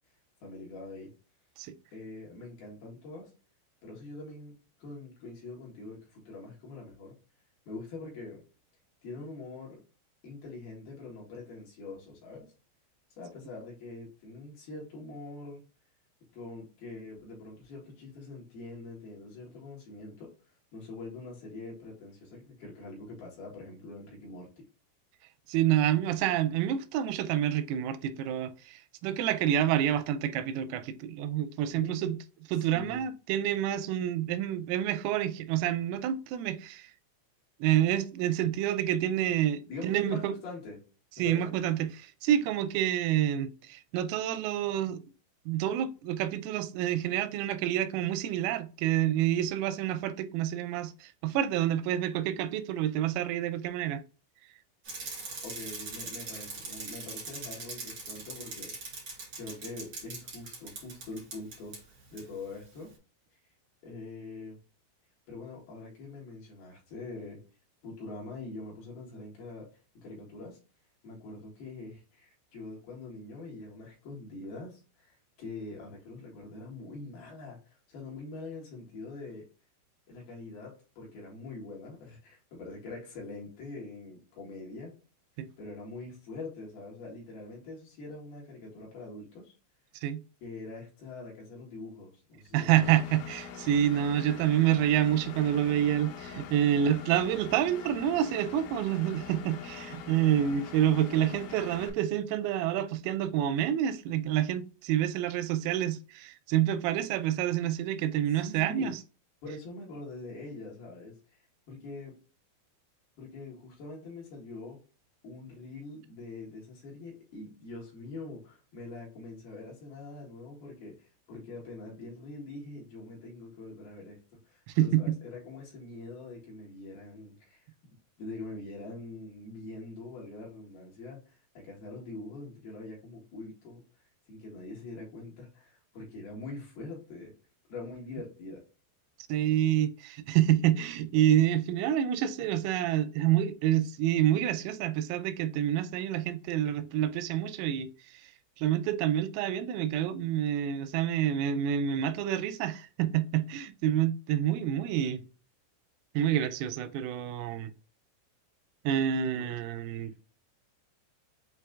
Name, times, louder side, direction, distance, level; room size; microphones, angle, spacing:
voice 1, 0.4-1.1 1.9-3.3 3.8-7.2 7.7-8.4 9.0-9.8 10.2-12.5 13.2-15.6 16.3-20.3 20.7-24.6 31.7-32.1 32.6-33.0 39.7-40.8 41.2-41.5 55.4-59.0 59.4-62.9 63.8-64.6 65.3-67.4 67.8-69.7 69.9-70.6 71.0-79.5 80.1-84.9 85.6-89.5 90.4-93.0 108.3-108.9 109.4-111.4 111.7-112.1 113.2-114.8 115.2-127.7 128.2-133.8 134.3-137.3 137.7-138.6 159.3-159.4 160.0-160.2, left 2 dB, 60° left, 3.0 m, -44 dB
voice 2, 25.5-32.2 32.5-36.9 37.6-40.3 41.2-45.0 45.5-54.0 85.4-85.5 90.0-90.2 92.5-108.9 124.7-125.2 139.3-147.9 148.6-155.2 156.2-157.7 158.8-160.2, right 11 dB, 90° right, 3.1 m, -28 dB
Bicycle, 54.8-61.8 62.2-62.3, right 3 dB, 55° right, 1.4 m, -41 dB
Engine, 92.8-101.9, left 6 dB, 75° left, 3.1 m, -44 dB
7.6 x 3.0 x 2.3 m
omnidirectional pair, 5.7 m